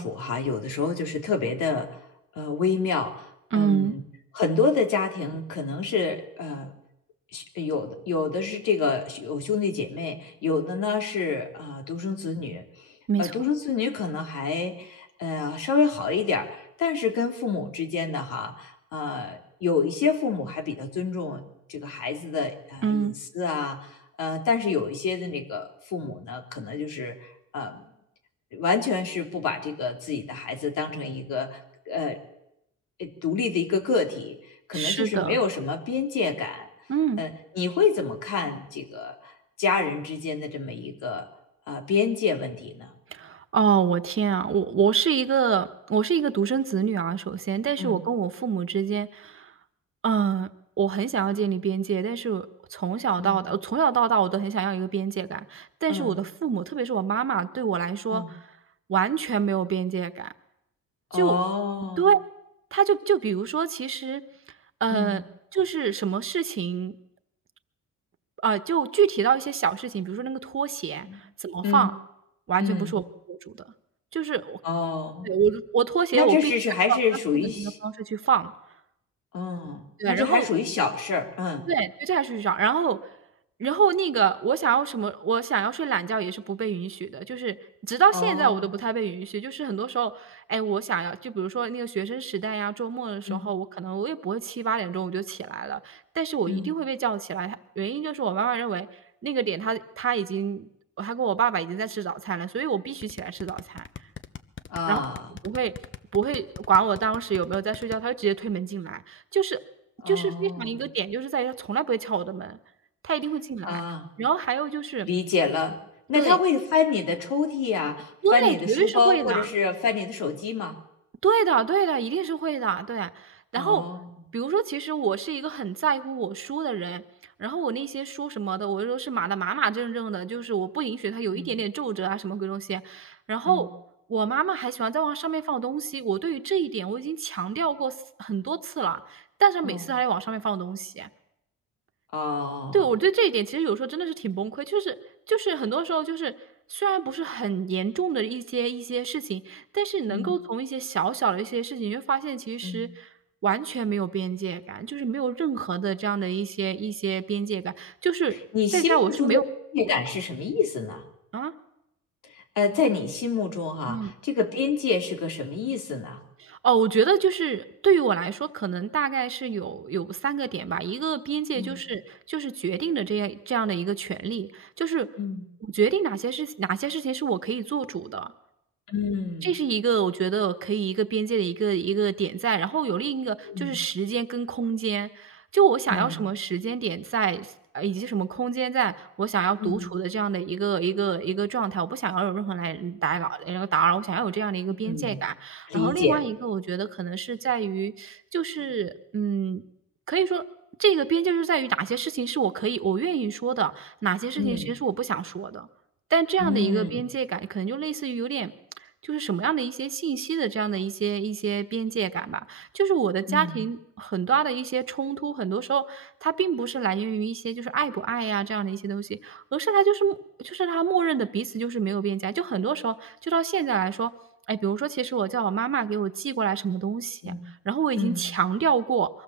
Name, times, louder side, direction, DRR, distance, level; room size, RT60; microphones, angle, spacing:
voice 1, 0.0-2.0 2.4-3.3 3.5-4.0 4.3-6.7 7.3-12.6 13.2-21.4 21.7-27.1 27.5-27.8 28.5-31.6 31.9-32.2 33.0-34.4 34.7-36.7 37.2-39.3 39.6-41.3 41.7-42.9 47.8-48.0 53.2-53.5 55.9-56.2 58.1-58.3 61.1-62.1 64.9-65.2 71.1-71.2 71.6-71.9 72.6-73.0 74.6-75.3 76.1-77.8 79.3-81.6 88.1-88.7 93.3-93.5 96.5-96.7 104.7-105.2 110.0-110.8 113.6-114.0 115.1-115.8 116.1-120.8 123.5-124.1 131.3-131.5 133.5-133.7 139.6-139.9 142.1-142.8 150.1-150.3 152.6-152.9 158.5-159.4 159.7-161.0 162.6-166.2 171.5-171.8 175.2-175.4 178.9-179.5 183.4-183.8 185.9-186.2 189.6-189.9 194.8-195.2 195.7-196.2 204.4-204.7 206.4-207.0 213.3-213.6 227.2-227.4 228.0-228.2, left 5 dB, 85° left, 4 dB, 3.1 m, -27 dB
voice 2, 3.5-3.9 13.1-13.5 22.8-23.1 34.7-35.3 36.9-37.2 43.1-49.5 50.0-50.5 50.8-58.4 58.9-60.3 61.1-61.4 62.0-62.2 62.7-64.2 64.8-65.2 65.5-66.9 68.4-71.1 71.4-71.9 72.5-73.4 74.1-74.6 75.2-76.5 76.9-77.0 77.3-78.5 80.0-80.5 81.7-83.0 83.6-87.6 87.8-98.9 99.2-100.7 101.0-103.8 104.9-105.0 105.4-105.7 106.1-109.6 110.1-112.6 113.0-113.8 114.2-115.1 116.1-116.4 118.2-119.5 121.2-123.8 124.3-127.0 127.4-133.7 134.1-137.9 138.2-141.1 142.7-144.9 145.3-146.3 146.7-153.1 153.4-158.3 158.7-159.4 161.3-161.5 163.9-164.1 166.4-175.1 175.6-178.3 179.4-187.5 187.7-199.6 200.1-200.4 200.8-205.7 206.1-208.5 209.0-224.1 224.5-227.3 227.6-229.1, right 7 dB, 45° right, 10 dB, 1.4 m, -26 dB
sound 1, 103.0-108.0, left 7 dB, 40° left, 1.1 m, -39 dB
23.5 x 16.0 x 7.2 m, 0.80 s
cardioid pair, 90°, 30 cm